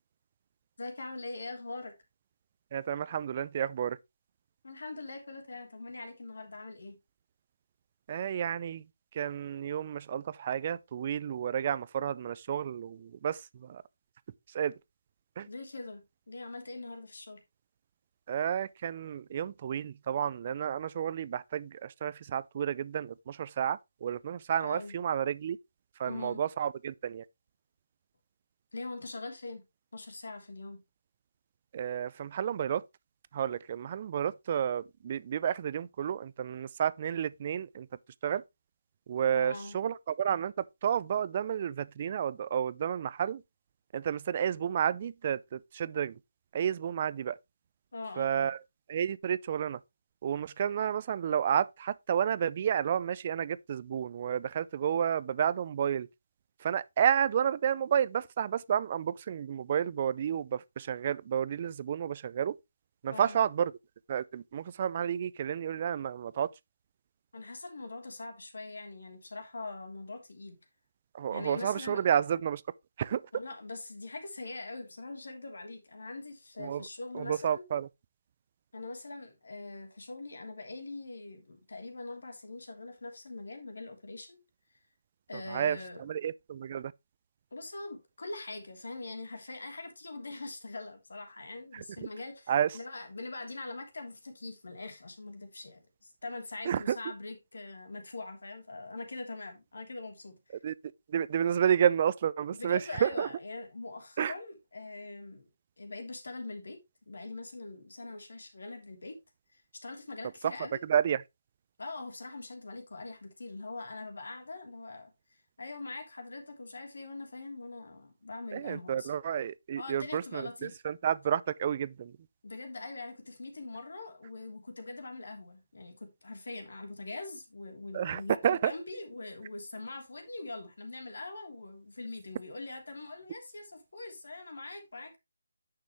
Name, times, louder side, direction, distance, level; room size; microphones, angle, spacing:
voice 1, 0.8-1.9 4.6-7.0 15.4-16.0 16.3-17.4 24.6-25.0 26.1-26.4 28.7-29.6 29.9-30.8 39.3-39.8 47.9-48.5 63.1-63.4 67.3-70.6 71.3-72.0 73.3-77.6 78.7-84.4 85.3-86.1 87.5-100.6 102.5-105.5 105.8-106.8 107.1-109.2 109.5-110.8 111.8-115.1 115.6-119.1 119.7-120.8 122.4-135.2, left 2 dB, 75° left, 3.0 m, -42 dB
voice 2, 2.7-4.0 8.1-8.8 9.1-13.8 14.5-14.7 15.4-15.5 18.3-25.6 26.0-27.2 31.7-32.8 33.3-37.9 38.2-38.4 39.1-40.5 40.8-43.4 43.9-46.2 46.5-47.4 48.2-48.6 48.9-49.8 50.2-56.1 56.6-62.6 63.0-63.7 64.1-66.5 71.1-72.6 73.0-73.2 76.6-76.8 77.1-77.9 85.3-86.9 91.7-91.8 92.5-92.7 96.7-97.0 100.6-100.7 101.1-103.3 104.2-104.3 110.8-111.2 118.5-122.1 127.9-128.7, right 9 dB, 35° right, 0.4 m, -31 dB
9.4 x 6.6 x 3.1 m
figure-of-eight pair, 155°, 0 cm